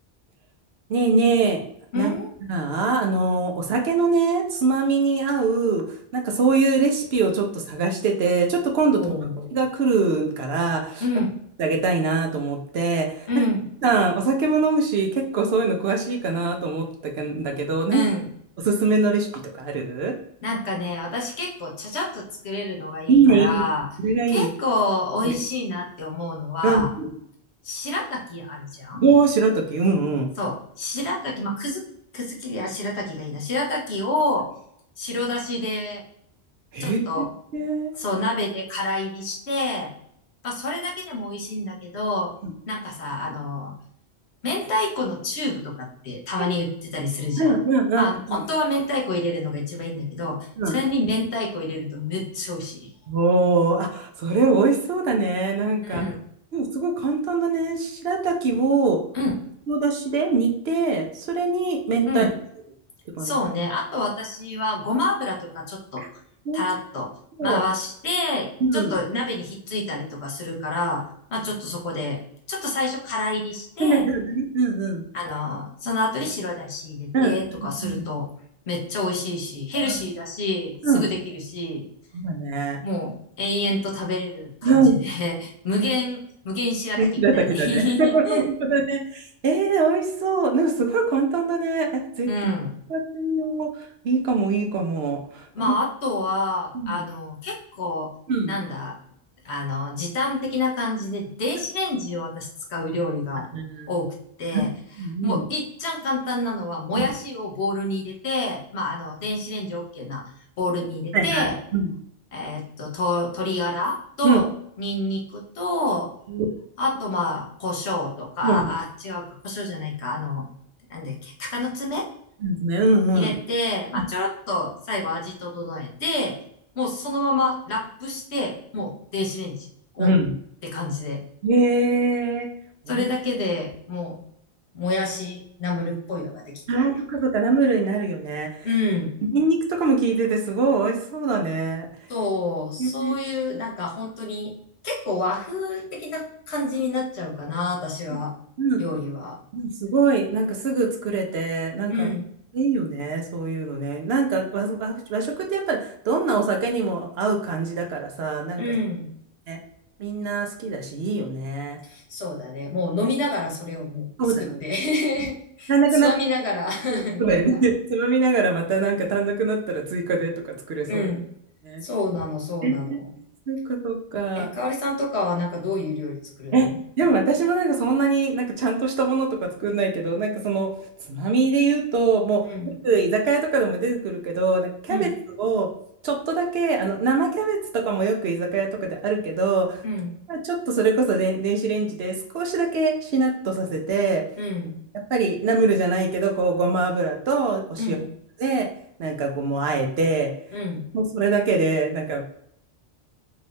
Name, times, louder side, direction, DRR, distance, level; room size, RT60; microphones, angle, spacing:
voice 1, 0.9-1.6 1.9-2.1 2.5-5.8 6.1-9.0 9.5-11.0 11.6-13.3 13.8-18.0 18.6-19.3 19.6-20.1 23.1-23.6 24.0-24.5 25.2-25.3 26.6-27.1 29.0-30.3 36.7-37.2 37.5-37.9 42.4-42.5 46.4-46.5 47.4-48.4 50.6-50.8 53.1-56.0 56.5-59.0 59.7-62.2 63.2-63.3 66.5-66.7 67.4-67.6 68.6-69.0 73.8-75.0 77.1-77.4 77.6-78.0 79.8-79.9 80.8-81.1 82.1-82.8 84.6-85.1 87.0-88.4 88.7-92.3 92.9-93.7 94.0-95.7 96.7-97.0 98.3-98.5 103.5-103.9 104.5-104.7 105.0-105.4 106.9-107.1 111.1-111.5 111.7-111.9 114.2-114.4 116.3-116.5 118.4-118.7 122.4-123.3 124.0-124.1 130.0-130.3 131.4-132.5 133.0-133.1 136.7-138.5 139.3-141.9 142.8-143.1 148.1-148.2 148.6-148.8 149.5-152.1 152.5-158.6 159.5-159.6 160.0-161.8 164.2-164.6 165.7-166.1 166.9-171.0 171.6-171.8 172.6-173.0 173.5-174.5 176.5-176.7 177.0-179.3 179.6-180.7 181.1-185.1 185.4-185.7 186.0-189.8 190.3-194.2 195.1-198.0 198.4-198.7 199.0-200.3 200.9-202.2, right 4 dB, 70° right, 3 dB, 0.9 m, -22 dB
voice 2, 1.9-2.3 8.9-9.4 11.0-11.3 13.3-13.7 17.9-18.2 20.4-23.9 24.3-26.9 27.6-29.0 30.4-31.8 32.1-34.5 35.0-36.0 36.8-37.3 37.9-39.9 40.4-42.3 42.7-43.8 44.4-47.6 47.9-52.9 55.8-56.2 59.1-59.4 62.1-62.3 63.2-66.0 66.5-67.1 67.4-72.2 72.5-74.1 75.1-78.3 78.7-81.9 82.8-88.5 92.3-92.7 95.5-98.1 98.5-99.0 99.4-103.5 103.9-104.1 104.4-104.7 105.2-110.2 110.6-111.6 112.3-114.5 114.8-116.1 116.8-120.5 120.9-122.1 123.1-126.3 126.7-129.7 129.9-130.1 130.6-131.2 132.9-134.2 134.7-136.9 138.6-139.1 142.1-144.5 144.8-148.3 148.8-149.4 151.9-152.3 158.6-159.1 161.9-164.1 164.4-167.6 170.9-171.2 171.8-173.1 174.3-176.7 182.5-182.7 184.9-185.1 189.8-190.2 194.4-194.7 197.8-198.1 200.5-200.9, left 2 dB, 75° left, -1 dB, 1.1 m, -27 dB
2.9 x 2.7 x 3.1 m, 0.69 s
omnidirectional pair, 1.1 m